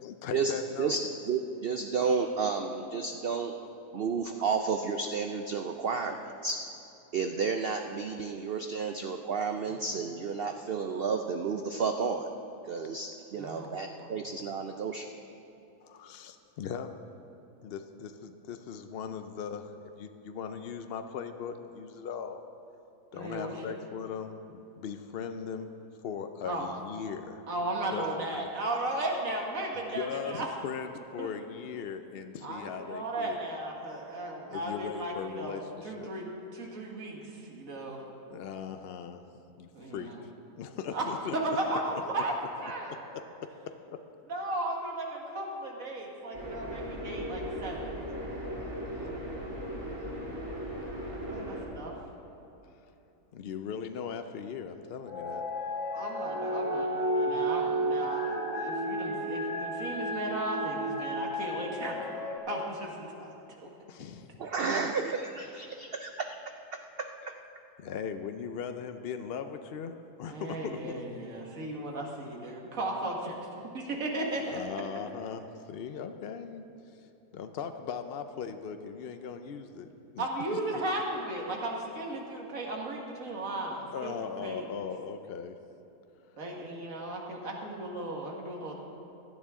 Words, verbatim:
Just, just, just don't, um, just don't move off of your standards and requirements. If they're not meeting your standards and requirements and you're not feeling love, then move the fuck on. Because, you know, that place is non-negotiable. Yeah. This, this is, this is one of the, if you, you want to use my playbook, use it all. Don't have sex with them. Befriend them for a oh. year. Oh, I'm not doing that. All right, now, wait a minute. Just friends for a year and see I how they feel. If you're ready like, for a you know, relationship. Two, three, two, three weeks, you know. Uh-huh. You freak. No, I'm like a couple of days. Like, you know, maybe date like seven. That's enough. You really know after a year, I'm telling you that. I'm not, I'm not, now, now, if you done, if you done seen this man, I'll see this man, I can't wait to, I was just, hey, wouldn't you rather him be in love with you? Yeah, yeah, yeah, see what I see there, cough out uh-huh, see, okay. Don't talk about my playbook if you ain't gonna use it. I'm using half of it, like I'm skimming through the page, I'm reading between the lines. Oh, oh, oh, okay. Like, you know, I can, I can do a little, I can do a little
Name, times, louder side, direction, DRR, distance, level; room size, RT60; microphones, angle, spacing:
voice 1, 0.0-1.0 8.7-8.9 12.8-13.0 15.8-16.9 17.6-22.4 23.1-25.7 26.0-27.4 27.9-28.0 28.3-28.5 29.9-33.5 34.5-36.1 38.3-39.2 39.6-42.0 43.1-44.0 53.3-55.4 63.9-64.3 65.7-65.8 67.2-67.3 67.8-71.0 74.5-80.8 83.9-85.6, left 7 dB, 80° left, 8 dB, 0.5 m, -39 dB
voice 2, 1.3-3.5 3.9-6.2 6.4-6.6 7.1-12.3 12.7-15.1 64.4-66.3, right 5 dB, 80° right, 5 dB, 0.5 m, -31 dB
voice 3, 13.3-14.2 23.1-23.7 26.5-26.7 27.5-30.5 31.2-31.3 32.4-38.0 39.7-40.2 40.9-41.0 41.3-43.0 44.3-47.9 48.9-49.1 51.3-52.0 55.9-63.3 63.6-63.7 70.3-73.4 73.7-74.6 80.2-84.7 86.4-88.9, right 1 dB, 55° right, 0 dB, 2.0 m, -36 dB
sound 1, 46.3-51.6, equal, 15° right, 2.8 m, -37 dB
sound 2, 55.1-62.4, right 1 dB, 25° left, 1.7 m, -32 dB
16.5 x 12.0 x 3.7 m, 2.9 s
omnidirectional pair, 1.7 m